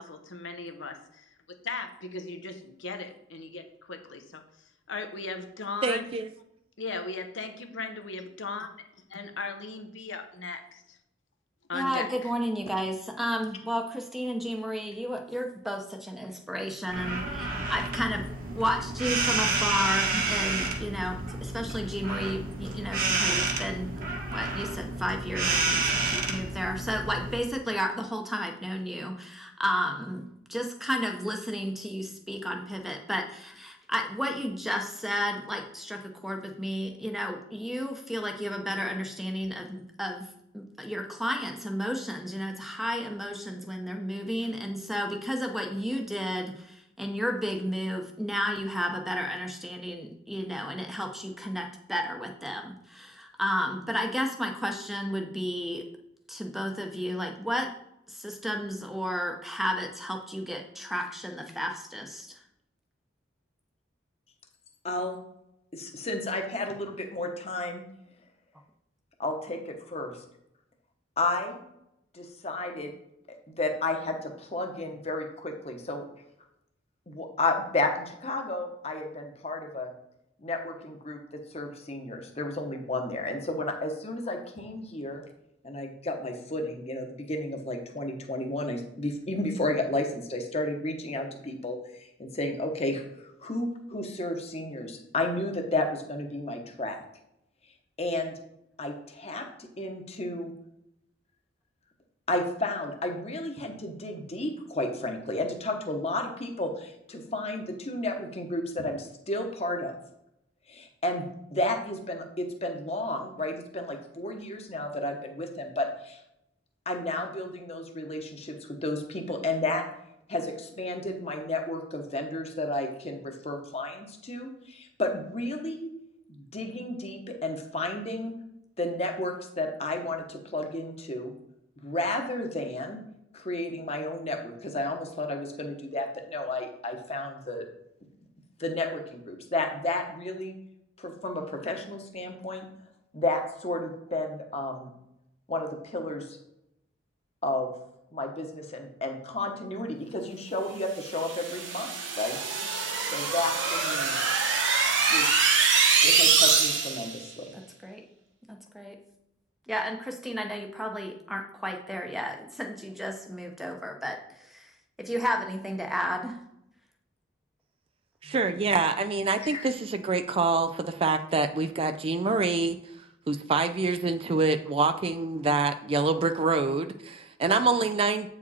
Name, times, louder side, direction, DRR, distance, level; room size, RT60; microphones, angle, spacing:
voice 1, 0.0-4.4 4.9-6.2 6.8-11.0 11.7-12.3, left 4 dB, 85° left, 6 dB, 1.0 m, -38 dB
voice 2, 5.8-6.3 168.2-172.8 173.3-178.3, right 3 dB, 30° right, 10 dB, 0.3 m, -26 dB
voice 3, 11.7-18.3 18.5-23.9 24.3-40.3 40.5-55.9 56.3-57.7 58.1-62.4 157.5-158.0 158.5-159.0 159.7-166.4, equal, ahead, 3 dB, 0.7 m, -32 dB
sound 1, 16.9-27.4, right 3 dB, 45° right, 1.3 m, -30 dB
voice 4, 64.8-65.2 65.7-67.8 69.2-70.1 71.2-71.6 72.1-72.9 73.6-76.0 77.1-79.9 80.4-85.2 85.6-97.0 98.0-98.3 98.8-99.4 99.8-100.5 102.3-110.0 110.7-116.2 116.9-119.8 120.3-125.9 126.3-128.3 128.8-131.3 131.8-133.0 133.3-137.6 138.6-140.5 141.0-142.7 143.1-144.9 145.5-146.4 147.4-147.7 148.1-152.4 153.1-154.2 155.1-155.3 156.0-157.5 168.2-168.3 169.4-169.7, left 2 dB, 35° left, 4 dB, 1.1 m, -32 dB
sound 2, 151.2-157.1, right 5 dB, 85° right, 1.2 m, -24 dB
8.2 x 4.9 x 4.2 m, 0.81 s
head